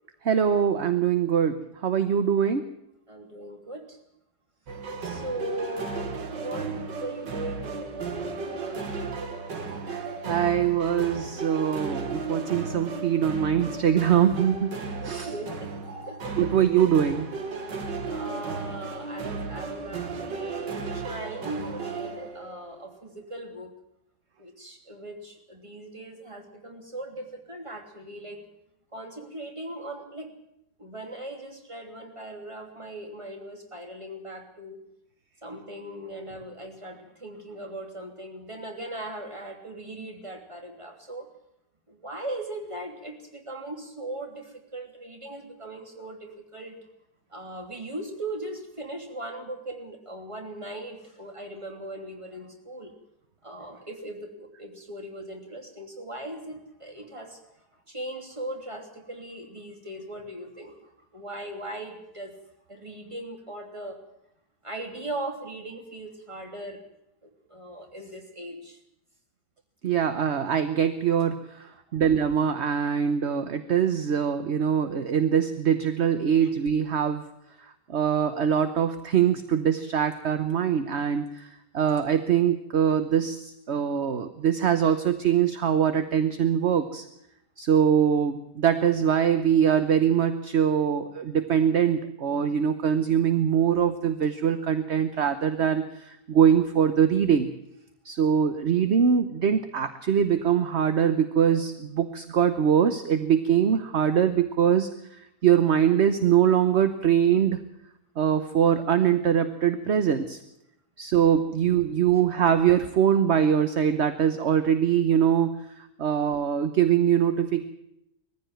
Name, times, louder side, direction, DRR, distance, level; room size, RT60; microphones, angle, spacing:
voice 1, 0.2-2.6 9.9-14.7 15.0-15.3 16.4-17.3 69.8-77.2 77.9-81.5 81.7-87.0 87.6-97.5 98.0-104.9 105.4-107.6 108.2-110.4 111.0-117.6, right 8 dB, 45° right, 10 dB, 1.1 m, -23 dB
voice 2, 3.1-4.0 5.0-9.1 14.8-15.7 16.1-16.2 18.1-23.7 24.4-28.4 28.9-30.3 30.8-34.8 35.4-41.3 41.9-46.8 47.3-52.9 53.4-57.5 57.9-60.8 61.1-62.3 62.7-64.0 64.6-66.8 67.2-68.8 71.9-72.0 76.4-76.5 112.1-112.2, right 1 dB, 15° right, 3 dB, 3.1 m, -39 dB
sound 1, 4.7-22.8, right 4 dB, 85° right, 2.6 m, -35 dB
20.5 x 15.0 x 9.1 m, 0.80 s
omnidirectional pair, 1.9 m